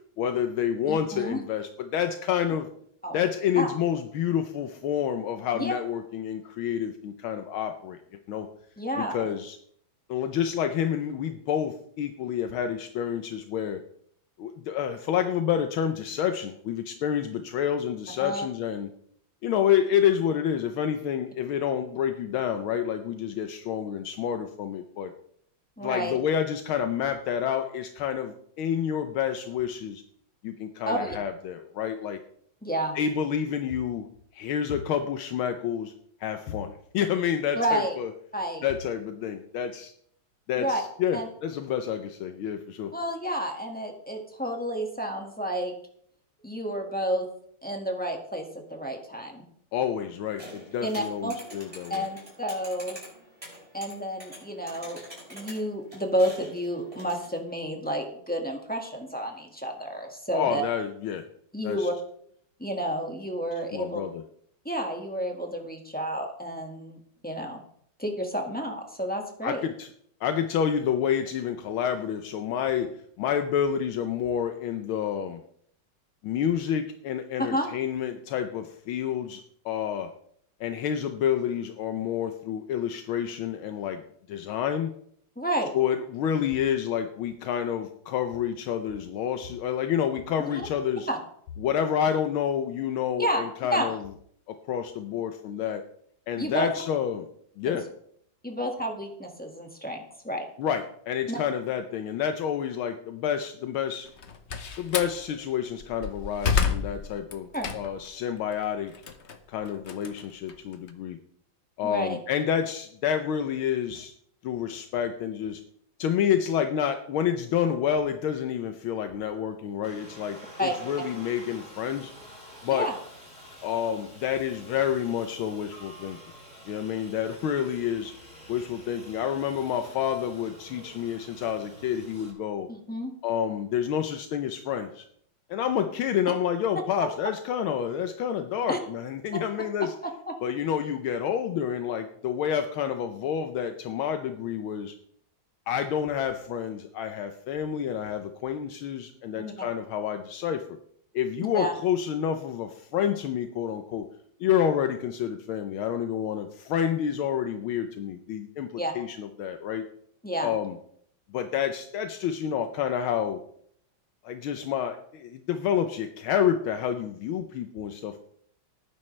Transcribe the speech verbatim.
whether they want to Mhm. invest. But that's kind of Oh, that's in its yeah. most beautiful form of how Yeah. networking and creative can kind of operate, you know? Yeah. Because uh, just like him and me, we both equally have had experiences where, uh, for lack of a better term, deception. We've experienced betrayals and Uh-huh. deceptions, and you know, it, it is what it is. If anything, if it don't break you down, right? Like we just get stronger and smarter from it. But like the Right. way I just kind of map that out is kind of in your best wishes you can kind Oh, of yeah. have there, right? Like Yeah. they believe in you. Here's a couple schmeckles. Have fun. You know what I mean? That type Right. of Right. that type of thing. That's Right. that's yeah. And That's the best I can say. Yeah, for sure. well, yeah, and it it totally sounds like you were both in the right place at the right time. Always right. It You definitely always know? feels that way. And so and then, you know, you the both of you must have made like good impressions on each other so Oh, that that yeah. you were, That's you know, you were that's my able brother. yeah, you were able to reach out and, you know, figure something out. So that's I great. could I could tell you the way it's even collaborative. So my my abilities are more in the um, music and Uh-huh. entertainment type of fields, uh and his abilities are more through illustration and like design. Right. So it really is like we kind of cover each other's losses, uh, like you know, we cover each Mhm. other's Yeah. whatever I don't know, you know, Yeah. and kind Yeah. of across the board from that. And You both that's uh yeah. it's you both have weaknesses and strengths, right. Right, and it's No. kind of that thing, and that's always like the best the best the best situations kind of arise from that type of, Sure. uh, symbiotic kind of relationship to a degree. Um, Right. and that's that really is through respect and just to me, it's like not when it's done well, it doesn't even feel like networking, right? It's like it's Right. really making friends, but, Yeah. um, that is very much so wishful thinking. You know what I mean? That really is wishful thinking. I remember my father would teach me since I was a kid, he would go, Mhm. um, "There's no such thing as friends." And I'm a kid and I'm like, "Yo, pops, that's kind of that's kind of dark, man." You know what I mean? That's but you know, you get older and like the way I've kind of evolved that to my degree was I don't have friends. I have family and I have acquaintances, and that's Yeah. kind of how I decipher. If you are Yeah. close enough of a friend to me, quote unquote, you're already considered family. I don't even want to. Friend is already weird to me. The Yeah. implication of that, right? Yeah. Um, but that's that's just you know kind of how like just my it develops your character, how you view people and stuff.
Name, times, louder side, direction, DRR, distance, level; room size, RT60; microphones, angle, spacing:
voice 1, 0.2-2.7 3.1-8.0 8.3-8.5 9.0-9.6 10.1-13.8 14.4-18.9 19.4-25.1 25.8-30.0 30.4-32.2 32.9-34.1 34.3-35.9 36.2-38.1 38.6-39.9 40.5-42.9 49.7-52.1 60.3-61.2 61.6-61.9 63.7-64.2 69.4-69.9 70.2-75.4 76.2-80.1 80.6-84.0 84.3-84.9 85.7-91.1 91.6-94.0 94.5-95.8 96.3-97.3 97.6-97.8 100.6-104.1 104.8-108.9 109.5-111.2 111.8-114.1 114.4-115.6 116.0-122.1 122.6-122.9 123.6-126.2 126.7-128.1 128.5-132.7 133.2-135.0 135.5-139.9 140.4-144.9 145.7-150.6 151.1-154.1 154.4-159.8 160.4-160.8 161.3-163.4 164.2-168.2, left 9 dB, 80° left, 7 dB, 1.6 m, -28 dB
voice 2, 0.9-1.4 3.0-3.2 3.5-3.7 5.5-5.7 8.8-9.2 18.2-18.5 25.8-26.2 30.8-31.2 32.6-32.9 37.5-37.9 38.3-38.7 40.6-40.8 41.1-41.3 42.9-45.7 46.4-47.3 47.6-49.5 50.8-51.3 51.9-53.0 53.7-55.0 55.3-60.6 61.5-61.9 62.6-64.0 64.6-67.0 67.2-67.6 68.0-69.6 77.4-77.7 85.4-85.7 90.5-90.6 91.1-91.2 93.2-93.9 96.4-96.7 97.6-97.8 98.4-100.4 101.3-101.4 107.5-107.8 111.8-112.2 120.6-120.8 122.7-123.0 132.7-133.1 138.7-138.8 140.3-140.4 149.4-149.5 151.5-151.7 158.8-158.9 160.2-160.5, equal, 5° left, 1 dB, 1.5 m, -30 dB
sound 1, 50.4-57.4, right 1 dB, 15° right, 5.4 m, -46 dB
Slam, 104.1-105.2 105.7-108.1 108.5-110.9, left 6 dB, 45° left, 0.9 m, -30 dB
Aircraft, 119.8-132.3, equal, 20° left, 5.8 m, -48 dB
18.5 x 9.9 x 3.3 m, 0.66 s
omnidirectional pair, 2.2 m